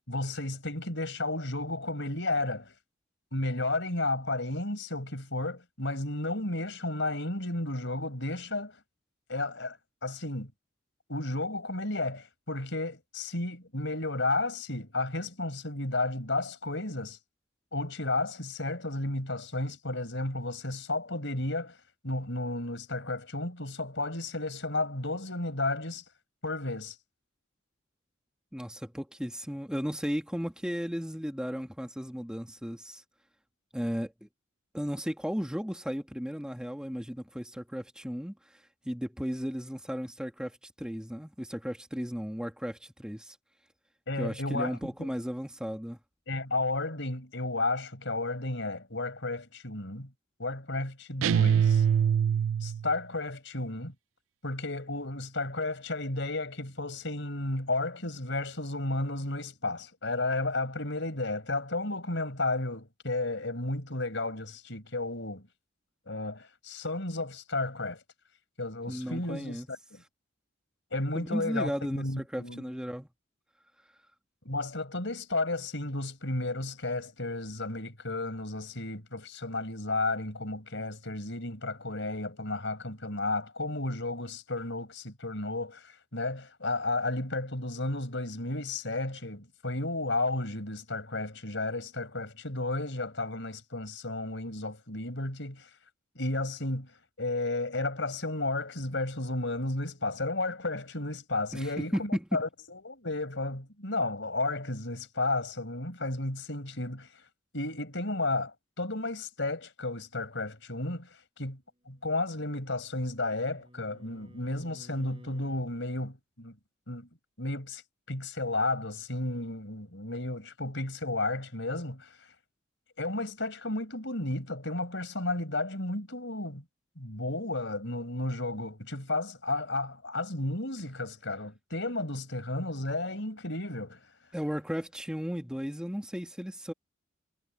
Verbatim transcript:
vocês têm que deixar o jogo como ele era. Melhorem a aparência, o que for, mas não mexam na engine do jogo, deixa, é, é, assim, o jogo como ele é. Porque se melhorasse a responsividade das coisas, ou tirasse certas limitações, por exemplo, você só poderia, no, no, no StarCraft um, tu só pode selecionar doze unidades por vez. Nossa, é pouquíssimo. Eu não sei como que eles lidaram com essas mudanças. É, eu não sei qual jogo saiu primeiro, na real, eu imagino que foi StarCraft um, e depois eles lançaram StarCraft três, né? O StarCraft três não, o Warcraft três. Que eu É, acho que eu ele é um acho pouco mais avançado. É, a ordem, eu acho que a ordem é Warcraft um, Warcraft dois, StarCraft um, porque o StarCraft, a ideia é que fossem orcs versus humanos no espaço. Era a primeira ideia. Tem até um documentário que é, é muito legal de assistir, que é o uh, Sons of StarCraft, que é os, os Não filhos de StarCraft. conheço. É Tô muito bem legal, desligado tem no StarCraft no geral. mostra toda a história assim dos primeiros casters americanos a se profissionalizarem como casters, irem para a Coreia para narrar campeonato, como o jogo se tornou o que se tornou, né? A- a- Ali perto dos anos dois mil e sete foi o auge do StarCraft, já era StarCraft dois, já estava na expansão Wings of Liberty, e assim, é, era para ser um orcs versus humanos no espaço. Era um Warcraft no espaço. E aí começaram a desenvolver. Falaram, não, orcs no espaço não faz muito sentido. E, e tem uma toda uma estética, o StarCraft um, que com as limitações da época, m- mesmo sendo tudo meio, m- meio pix- pixelado, assim, meio tipo pixel art mesmo, é uma estética muito bonita, tem uma personalidade muito boa no, no jogo. Te faz a- a- as músicas, cara, o tema dos Terranos é incrível. É o Warcraft um e dois, eu não sei se eles são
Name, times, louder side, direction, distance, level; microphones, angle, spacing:
voice 1, 0.1-2.7 3.3-8.8 9.3-9.8 10.0-10.5 11.1-17.2 17.7-21.8 22.0-26.0 26.4-27.0 44.1-45.1 46.3-50.1 50.4-51.8 52.6-53.9 54.4-65.4 66.1-68.0 68.6-70.0 70.9-72.7 74.4-95.7 96.1-96.9 97.2-107.1 107.5-111.1 111.4-111.6 111.9-116.6 116.9-117.1 117.4-117.8 118.1-122.2 123.0-126.6 127.0-134.0, left 2 dB, 65° left, 5.0 m, -33 dB
voice 2, 28.5-33.0 33.7-34.3 34.7-43.4 44.2-46.0 68.9-69.7 71.1-73.1 101.5-102.4 134.3-136.7, equal, 5° right, 1.7 m, -35 dB
sound 1, 51.2-52.9, right 8 dB, 80° right, 0.3 m, -24 dB
Bowed string instrument, 112.3-115.7, equal, 25° right, 6.7 m, -54 dB
head